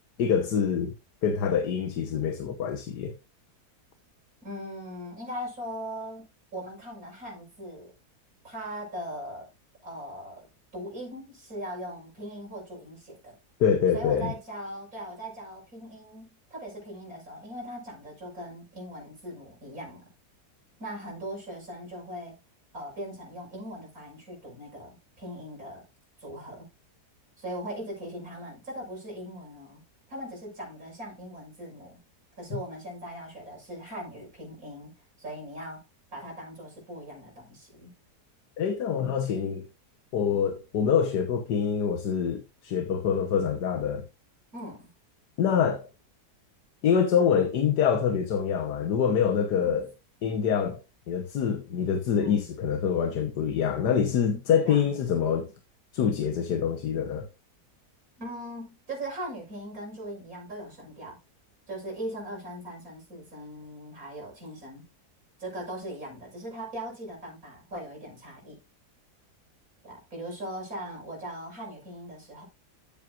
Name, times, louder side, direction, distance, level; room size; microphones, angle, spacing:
voice 1, 0.2-0.9 1.2-3.1 13.6-14.3 32.5-32.6 38.6-39.6 40.1-44.0 45.4-45.9 46.8-49.9 50.2-50.8 51.1-55.5 55.9-57.3, left 7 dB, 80° left, 1.7 m, -25 dB
voice 2, 4.4-6.2 6.5-7.9 8.4-9.5 9.8-10.4 10.7-13.4 13.9-20.1 20.8-22.4 22.7-25.8 26.2-26.7 27.4-29.8 30.1-32.0 32.4-34.9 35.2-35.8 36.1-37.9 40.3-40.4 44.5-44.9 49.6-49.8 52.2-52.4 54.7-54.9 58.2-61.2 61.7-64.8 65.4-68.6 69.8-72.5, right 1 dB, 55° right, 6.7 m, -40 dB
14.0 x 7.7 x 2.5 m
omnidirectional pair, 1.8 m